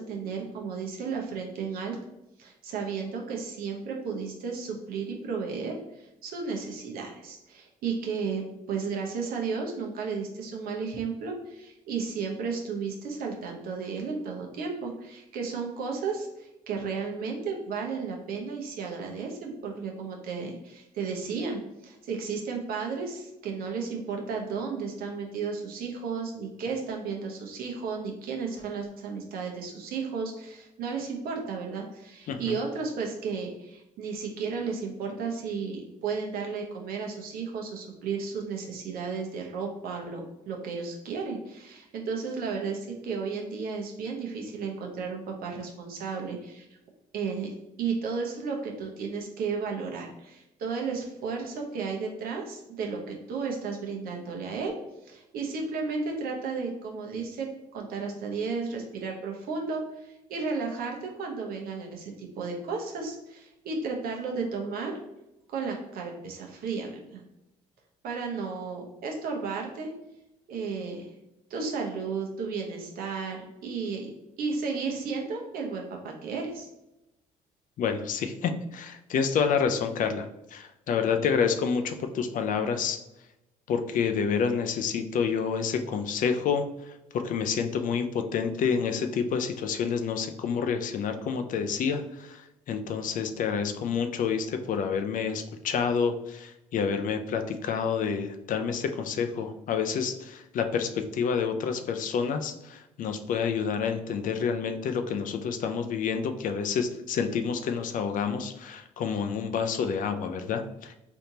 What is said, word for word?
tener, como dice, la frente en alto, sabiendo que siempre pudiste suplir y proveer sus necesidades y que, pues gracias a Dios, nunca le diste un mal ejemplo y siempre estuviste al tanto de él en todo tiempo, que son cosas que realmente valen la pena y se agradecen, porque como te, te decía, si existen padres que no les importa dónde están metidos sus hijos, ni qué están viendo sus hijos, ni quiénes son las amistades de sus hijos, no les importa, ¿verdad? Y Ujú. otros pues que ni siquiera les importa si pueden darle de comer a sus hijos o suplir sus necesidades de ropa, lo, lo que ellos quieren. Entonces, la verdad es que hoy en día es bien difícil encontrar un papá responsable, eh, y todo eso es lo que tú tienes que valorar, todo el esfuerzo que hay detrás de lo que tú estás brindándole a él. Y simplemente trata de, como dice, contar hasta diez, respirar profundo y relajarte cuando vengan en ese tipo de cosas y tratarlo de tomar con la cabeza fría, ¿verdad? Para no estorbarte eh, tu salud, tu bienestar y, y seguir siendo el buen papá que eres. Bueno, sí, tienes toda la razón, Carla. La verdad te agradezco mucho por tus palabras, porque de veras necesito yo ese consejo, porque me siento muy impotente en ese tipo de situaciones, no sé cómo reaccionar, como te decía. Entonces te agradezco mucho, viste, por haberme escuchado y haberme platicado de darme este consejo. A veces la perspectiva de otras personas nos puede ayudar a entender realmente lo que nosotros estamos viviendo, que a veces sentimos que nos ahogamos como en un vaso de agua, ¿verdad?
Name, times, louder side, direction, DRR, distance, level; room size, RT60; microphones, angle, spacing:
voice 1, 0.0-2.0 2.4-46.7 47.1-47.5 47.8-54.7 55.0-64.9 65.5-67.2 68.0-69.9 70.5-71.1 71.5-74.1 74.4-76.7, right 5 dB, 65° right, 1 dB, 0.9 m, -33 dB
voice 2, 32.3-32.6 77.8-80.3 80.5-83.0 83.7-86.6 87.1-110.9, left 6 dB, 55° left, 8 dB, 0.4 m, -28 dB
3.5 x 2.8 x 2.8 m, 0.90 s
supercardioid pair, 60°, 16 cm